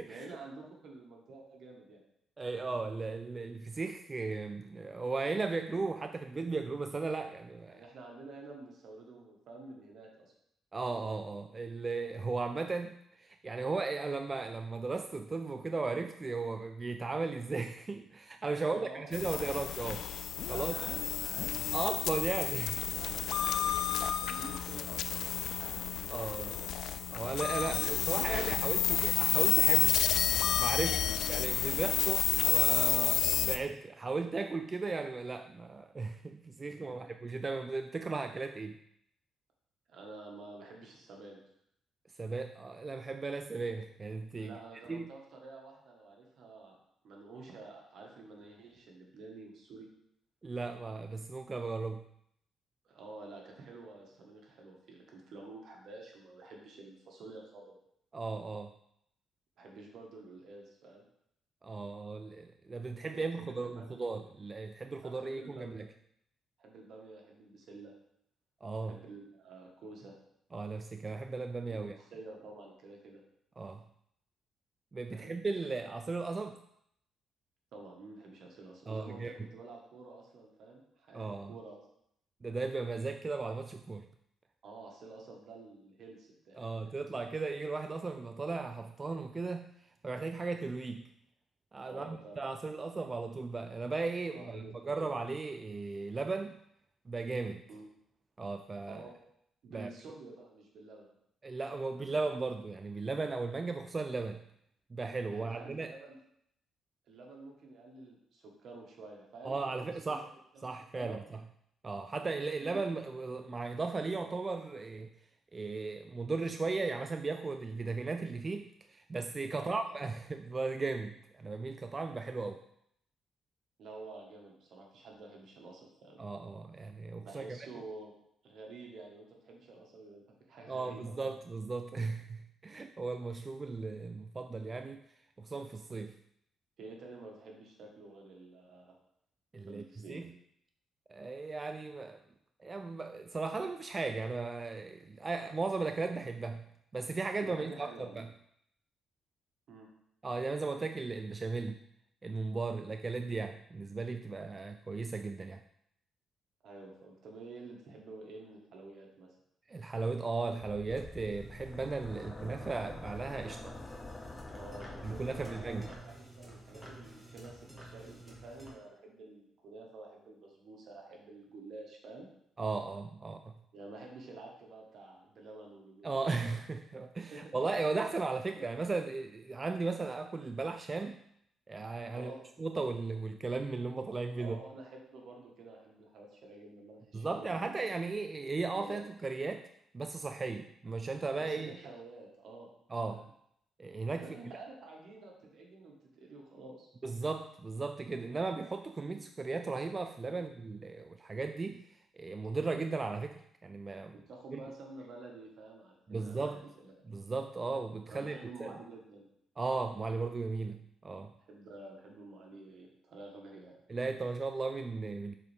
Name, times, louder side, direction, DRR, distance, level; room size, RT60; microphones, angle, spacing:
voice 1, 0.0-2.0 7.7-10.3 18.5-19.5 20.4-21.6 22.8-26.7 27.6-28.0 30.9-31.1 37.0-37.1 39.9-41.4 44.4-46.8 47.0-49.9 52.8-57.8 59.6-61.0 63.1-64.2 65.0-65.9 66.6-67.9 68.8-70.1 71.6-73.2 75.1-75.4 77.7-81.8 84.6-87.0 91.9-92.5 94.3-95.1 97.7-97.9 98.9-99.1 99.6-101.1 105.3-106.2 107.1-109.9 110.2-110.3 110.5-111.2 112.5-112.9 119.5-120.0 123.8-126.2 127.2-128.1 128.4-130.2 130.5-131.0 136.8-138.9 139.7-140.2 147.4-148.1 149.7-149.9 156.6-159.3 164.5-172.3 173.7-176.2 177.3-177.5 182.1-182.4 184.4-187.9 188.7-189.0 191.4-192.7 193.1-193.2 194.2-196.9 200.3-200.4 204.1-206.9 208.1-209.3 211.5-213.7, right 3 dB, 65° right, 0 dB, 1.5 m, -50 dB
voice 2, 2.4-7.8 10.7-20.1 20.5-20.8 21.7-22.9 26.1-26.5 27.1-30.0 30.6-38.8 42.2-44.6 44.9-45.1 50.4-52.1 58.1-58.7 61.6-65.9 68.6-69.0 70.5-72.0 73.6-73.8 74.9-76.6 78.9-79.3 81.1-81.5 82.4-84.1 86.6-89.7 90.0-91.1 91.7-96.6 97.1-97.6 98.4-99.0 99.7-99.9 101.4-104.4 104.9-105.9 109.4-110.3 110.6-111.2 111.8-115.1 115.5-122.6 126.2-127.6 130.7-135.0 135.4-136.1 139.5-140.3 141.1-142.2 142.6-146.7 146.9-148.3 150.2-151.8 152.2-155.6 159.7-163.8 165.0-165.9 172.6-173.6 176.0-181.2 181.7-182.3 182.6-184.6 187.1-191.7 192.9-193.2 193.8-194.3 197.0-204.2 204.5-204.6 206.1-206.6 207.1-208.7 209.6-211.3 213.9-215.3, right 3 dB, 30° right, 7 dB, 0.3 m, -36 dB
sound 1, 19.1-33.6, left 9 dB, 75° left, 0.3 m, -30 dB
sound 2, 160.6-166.0, left 2 dB, 25° left, 0.6 m, -46 dB
sound 3, 160.8-168.7, right 2 dB, ahead, 1.7 m, -52 dB
6.7 x 4.1 x 3.5 m, 0.74 s
cardioid pair, 90°, 0 cm